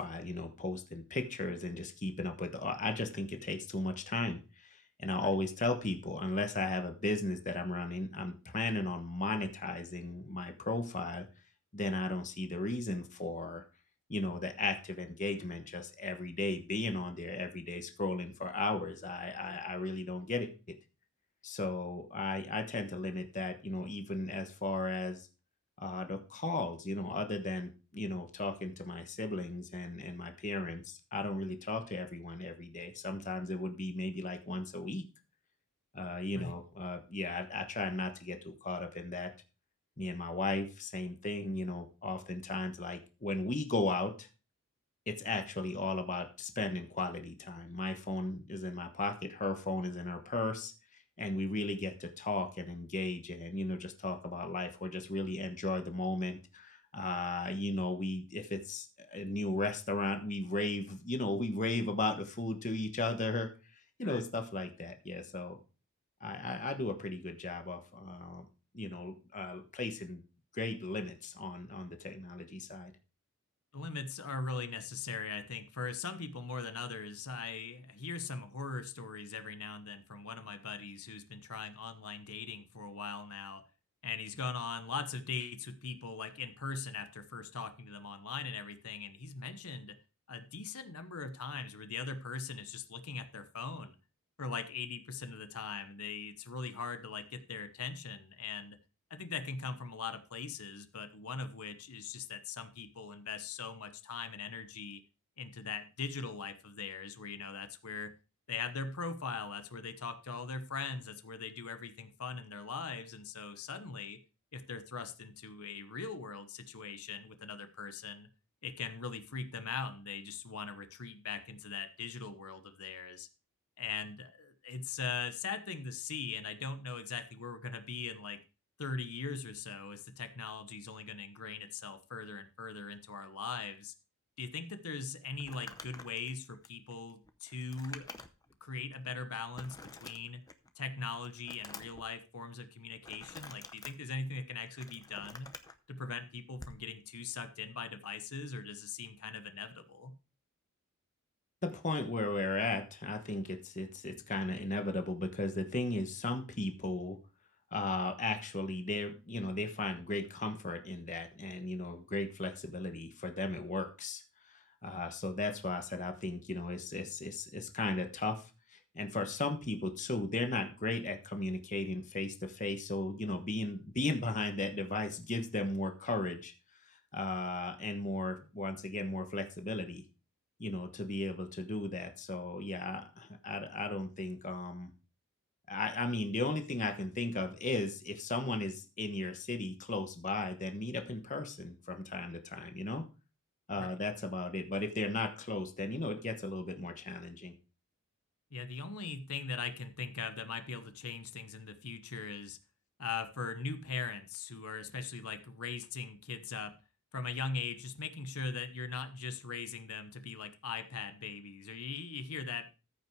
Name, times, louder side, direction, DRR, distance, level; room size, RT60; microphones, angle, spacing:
voice 1, 0.0-11.3 11.7-13.6 14.1-20.5 21.4-25.3 25.8-35.0 35.9-39.3 40.0-44.3 45.1-50.7 51.2-63.5 64.0-65.6 66.2-68.4 68.7-70.2 70.5-72.9 151.6-157.2 157.7-164.2 164.5-176.5 176.9-180.0 180.6-184.9 185.7-193.0 193.7-197.5, left 2 dB, 35° left, 7 dB, 1.2 m, -36 dB
voice 2, 73.7-83.6 84.0-90.0 90.3-94.0 94.4-98.8 99.1-105.0 105.4-108.1 108.5-114.2 114.5-118.3 118.6-123.3 123.8-128.4 128.8-133.9 134.4-138.1 138.6-140.4 140.7-145.5 145.9-150.1 193.8-194.0 198.5-202.6 203.0-206.7 207.1-212.7, left 5 dB, 90° left, 10 dB, 1.0 m, -41 dB
Crumpling crinkling, 135.4-138.5 138.9-139.0 139.6-140.7 141.1-142.0 143.0-143.9 144.5-145.7 146.5-146.8, left 3 dB, 15° left, 0.7 m, -49 dB
14.0 x 5.6 x 4.7 m, 0.31 s
head